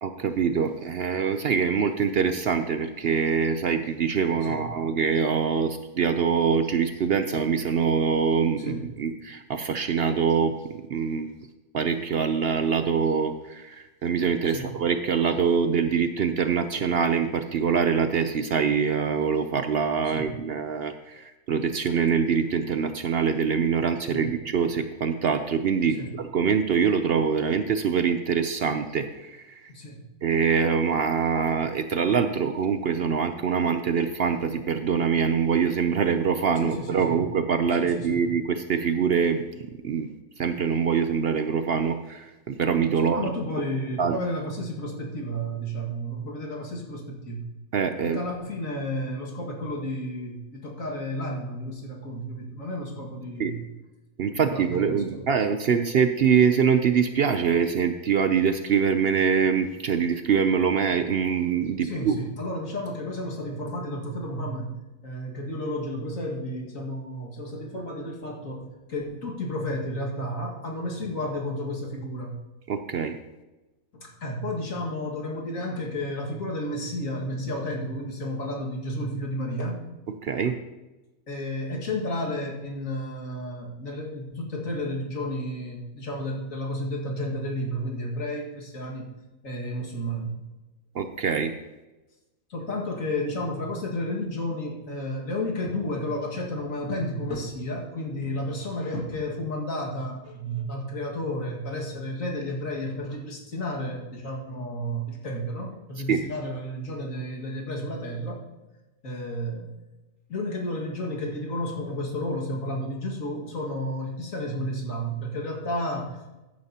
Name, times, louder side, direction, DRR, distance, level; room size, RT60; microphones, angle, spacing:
voice 1, 0.0-11.3 11.7-29.4 30.2-39.4 39.8-40.1 40.4-43.2 44.0-44.2 47.7-48.2 53.4-53.5 54.2-62.1 72.7-73.2 80.2-80.6 90.9-91.5 106.1-106.2, right 6 dB, 60° right, 8 dB, 0.7 m, -24 dB
voice 2, 14.5-14.8 20.0-20.4 24.0-24.3 26.0-26.1 29.7-30.0 36.6-37.2 37.8-38.2 43.0-47.5 48.0-53.6 54.3-55.3 61.8-72.4 73.9-79.8 81.3-89.1 89.4-90.4 92.5-108.4 109.0-109.7 110.3-116.2, left 1 dB, 75° left, -1 dB, 2.3 m, -32 dB
14.5 x 9.6 x 2.8 m, 1.1 s
omnidirectional pair, 1.4 m